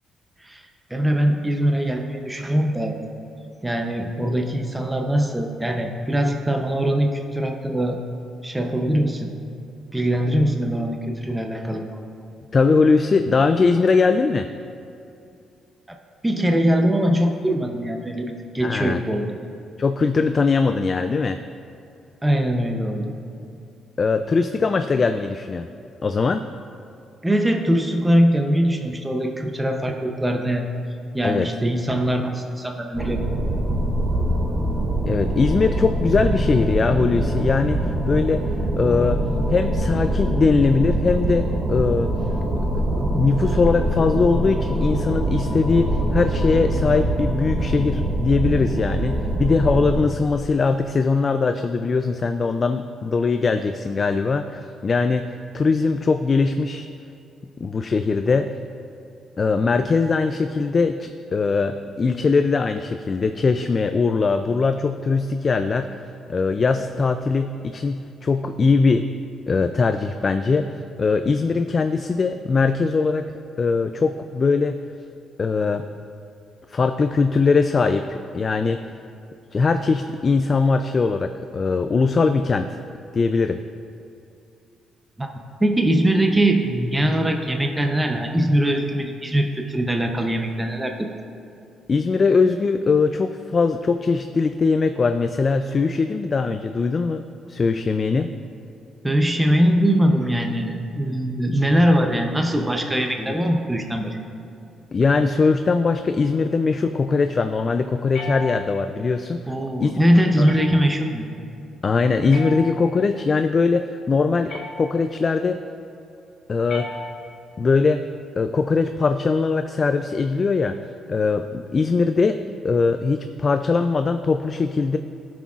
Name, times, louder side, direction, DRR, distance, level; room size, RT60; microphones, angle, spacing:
voice 1, 0.4-3.0 3.6-8.0 8.4-9.3 9.9-12.0 16.2-19.3 22.2-23.1 27.2-30.6 31.1-33.2 85.2-91.1 99.0-104.2 109.5-111.3, equal, 10° right, 3 dB, 0.7 m, -22 dB
voice 2, 12.5-14.5 18.6-19.0 19.8-21.4 24.0-25.7 26.0-26.4 31.2-31.5 35.0-38.4 38.8-39.2 39.5-42.1 43.1-56.9 57.6-58.5 59.4-69.0 69.5-73.3 73.6-74.8 75.4-75.8 76.7-78.8 79.5-82.8 83.1-83.6 91.9-97.2 97.5-98.3 103.2-103.3 104.9-109.4 109.8-109.9 110.4-110.5 111.8-115.6 116.5-116.9 117.6-118.0 118.4-120.8 121.1-122.4 122.6-125.0, left 4 dB, 40° left, 8 dB, 0.3 m, -21 dB
sound 1, 32.9-50.0, right 1 dB, 35° right, 1.7 m, -23 dB
sound 2, 108.1-109.0 110.5-111.0 112.3-113.2 114.5-115.2 116.7-117.6, left 2 dB, 65° left, 1.3 m, -36 dB
15.0 x 6.1 x 2.4 m, 2.6 s
cardioid pair, 90°, 0 cm